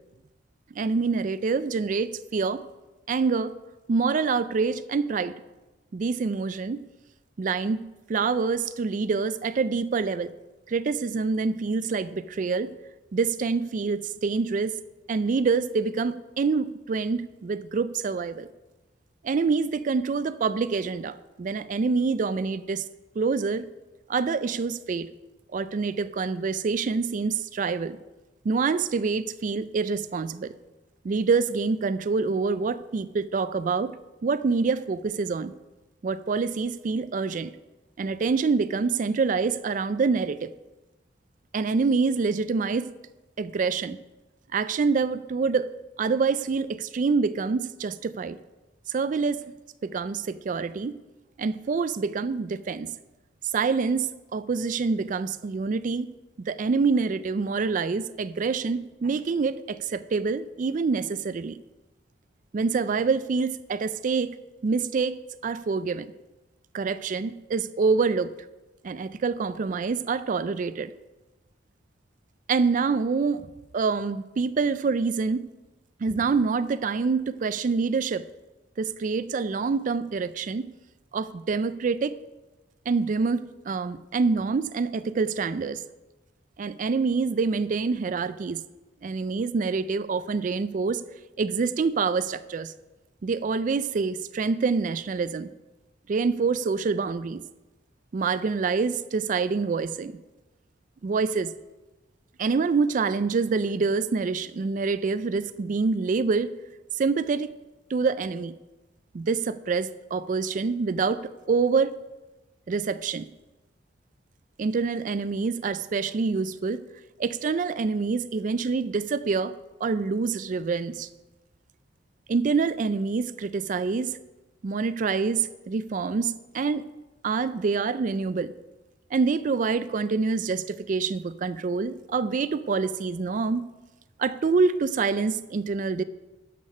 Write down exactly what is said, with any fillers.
Enemy narrative generates fear, anger, moral outrage, and pride. These emotions blind flowers to leaders at a deeper level. Criticism then feels like betrayal, dissent feels dangerous, and leaders they become entwined with group survival. Enemies they control the public agenda. When an enemy dominates disclosure, other issues fade. Alternative conversation seems trivial. Nuanced debates feel irresponsible. Leaders gain control over what people talk about, what media focuses on, what policies feel urgent, and attention becomes centralized around the narrative. An enemy is legitimized aggression. Action that would would otherwise feel extreme becomes justified. Surveillance becomes security, and force becomes defense. Silence, opposition becomes unity. The enemy narrative moralizes aggression, making it acceptable even necessarily. When survival feels at a stake, mistakes are forgiven. Corruption is overlooked, and ethical compromise are tolerated. And now, um, people for reason is now not the time to question leadership. This creates a long term erection of democratic and, demo, um, and norms and ethical standards. And enemies, they maintain hierarchies. Enemies' narrative often reinforce existing power structures. They always say strengthen nationalism, reinforce social boundaries, marginalize deciding voicing voices. Anyone who challenges the leader's narrat- narrative risks being labeled sympathetic to the enemy. This suppressed opposition without over reception. Internal enemies are especially useful. External enemies eventually disappear or lose relevance. Internal enemies criticize, monetize reforms, and are they are renewable. And they provide continuous justification for control, a way to policies norm, a tool to silence internal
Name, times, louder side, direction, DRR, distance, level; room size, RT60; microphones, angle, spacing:
voice 1, 0.7-2.6 3.1-3.5 3.9-5.3 5.9-6.8 7.4-10.3 10.7-12.7 13.1-14.7 15.1-18.5 19.2-22.8 23.2-23.7 24.1-25.1 25.5-28.0 28.4-30.5 31.0-33.9 34.2-35.5 36.0-37.5 38.0-40.5 41.5-42.9 43.4-44.0 44.5-45.7 46.0-48.4 48.9-49.4 49.8-50.9 51.4-52.9 53.5-61.6 62.5-64.3 64.6-66.1 66.7-68.3 68.8-70.9 72.5-73.5 73.7-75.5 76.0-78.2 78.8-80.7 81.1-82.1 82.9-85.8 86.6-88.6 89.0-91.0 91.4-92.7 93.2-95.5 96.1-97.4 98.1-100.2 101.0-101.5 102.4-106.5 106.9-107.5 107.9-108.5 109.1-111.2 111.5-112.0 112.7-113.3 114.6-116.9 117.2-119.5 119.8-121.1 122.3-124.2 124.6-126.8 127.2-128.5 129.1-133.6 134.2-136.0, right 4 dB, 45° right, 15 dB, 0.4 m, -26 dB
12.0 x 6.7 x 5.3 m, 1.1 s
head